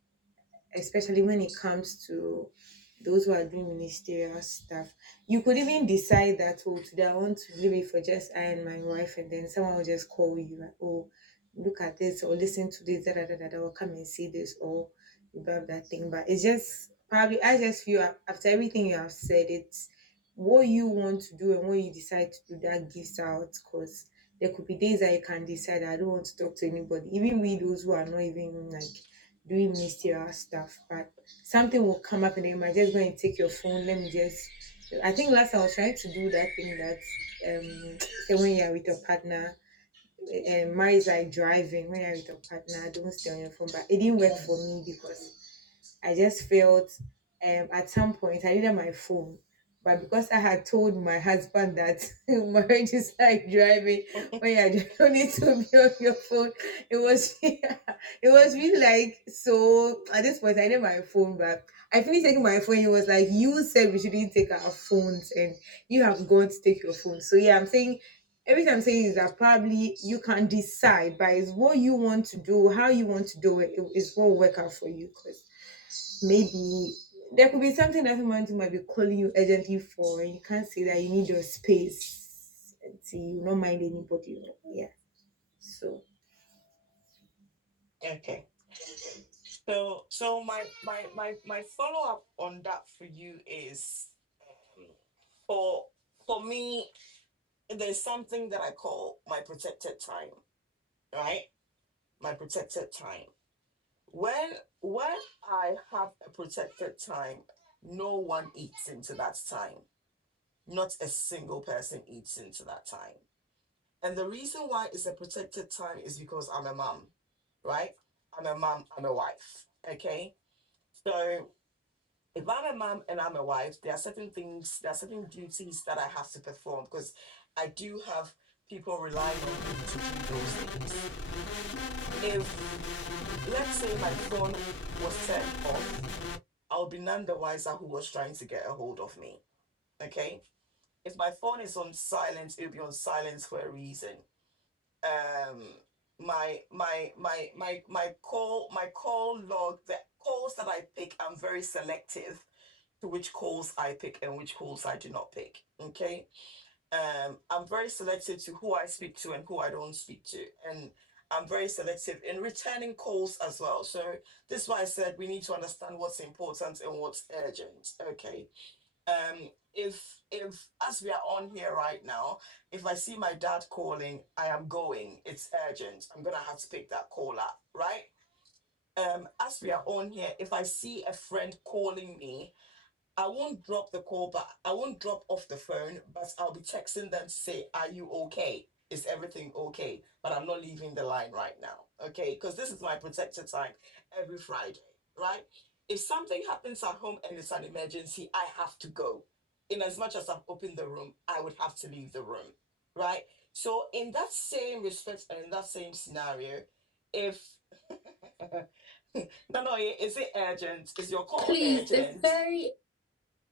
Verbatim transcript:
especially when it comes to those who are doing ministerial stuff. You could even decide that, oh, today I want to leave it for just I and my wife, and then someone will just call you, like, oh, look at this, or listen to this, da da da da, da, or come and see this, or you have that thing. But it's just probably, I just feel a- after everything you have said, it's what you want to do and what you decide to do that gives out. Because there could be days that you can decide, I don't want to talk to anybody, even we those who are not even like doing mysterious stuff, but something will come up and then you might just go and take your phone. Let me just. I think last time I was trying to do that thing that um say when you're with your partner, um, marriage like driving. When you're with your partner, don't stay on your phone. But it didn't work for me because I just felt um at some point I needed my phone. But because I had told my husband that marriage is like driving, when you don't need to be on your phone, it was it was really like so. At this point, I needed my phone, but I finished taking my phone. He was like, "You said we shouldn't take our phones, and you have gone to take your phone." So yeah, I'm saying everything I'm saying is that probably you can decide, but it's what you want to do, how you want to do it, it is what will work out for you. Because maybe there could be something that someone might be calling you urgently for, and you can't say that you need your space and see you don't mind anybody. Yeah. So Okay. So so my my my my follow up on that for you is um, for for me there's something that I call my protected time, right? My protected time. When when I have a protected time, no one eats into that time. Not a single person eats into that time. And the reason why it's a protected time is because I'm a mom, right? I'm a mom, I'm a wife. Okay. So if I'm a mom and I'm a wife, there are certain things, there are certain duties that I have to perform because I do have people relying on me to do those things. If, let's say, my phone was turned off, I'll be none the wiser who was trying to get a hold of me. Okay? If my phone is on silent, it'll be on silent for a reason. Um, my my my my my call my call log, the calls that I pick, I'm very selective to which calls I pick and which calls I do not pick. Okay. Um, I'm very selective to who I speak to and who I don't speak to. And I'm very selective in returning calls as well. So this is why I said we need to understand what's important and what's urgent. Okay. Um, if if as we are on here right now, if I see my dad calling, I am going. It's urgent. I'm gonna have to pick that call up, right? Um, as we are on here, if I see a friend calling me, I won't drop the call, but I won't drop off the phone, but I'll be texting them to say, are you okay? Is everything okay? But I'm not leaving the line right now, okay? Because this is my protected time every Friday, right? If something happens at home and it's an emergency, I have to go. In as much as I've opened the room, I would have to leave the room, right? So in that same respect and in that same scenario, if no, no, is it urgent? Is your call Please, it's urgent? very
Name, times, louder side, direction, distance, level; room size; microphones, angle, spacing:
voice 1, 0.7-11.1 11.6-14.8 15.3-16.8 17.1-19.8 20.4-23.5 23.7-23.9 24.4-29.0 29.5-31.0 31.5-39.5 40.2-45.5 46.0-46.9 47.4-49.4 49.8-68.1 68.5-75.3 75.6-82.2 82.8-84.9 85.6-86.0 88.8-89.6, right 1 dB, 55° right, 0.7 m, -26 dB
sound 1, 33.4-38.7, equal, ahead, 1.1 m, -44 dB
voice 2, 44.2-44.5 54.1-54.2 88.0-88.5 88.7-88.8 89.7-94.0 94.4-94.9 95.5-95.8 96.3-97.2 97.7-100.3 101.1-101.5 102.2-103.2 104.1-107.4 107.8-109.8 110.7-113.1 114.0-117.1 117.6-117.9 118.3-120.3 121.0-121.5 122.3-128.3 128.7-131.1 132.2-132.8 133.5-134.7 135.0-136.0 136.7-139.4 140.0-140.4 141.0-144.2 145.0-145.8 146.2-152.8 153.0-155.5 155.8-160.9 161.3-168.7 169.1-178.1 179.0-182.8 183.2-188.6 188.9-194.8 195.2-195.6 195.9-199.2 199.7-202.5 203.0-203.2 203.5-206.6 207.1-207.5 207.9-208.1 208.4-212.2, right 2 dB, 30° right, 1.1 m, -36 dB
sound 2, 129.1-136.4, left 3 dB, 85° left, 0.7 m, -37 dB
voice 3, 211.4-212.7, left 2 dB, 30° left, 1.1 m, -27 dB
2.2 x 2.1 x 2.8 m
head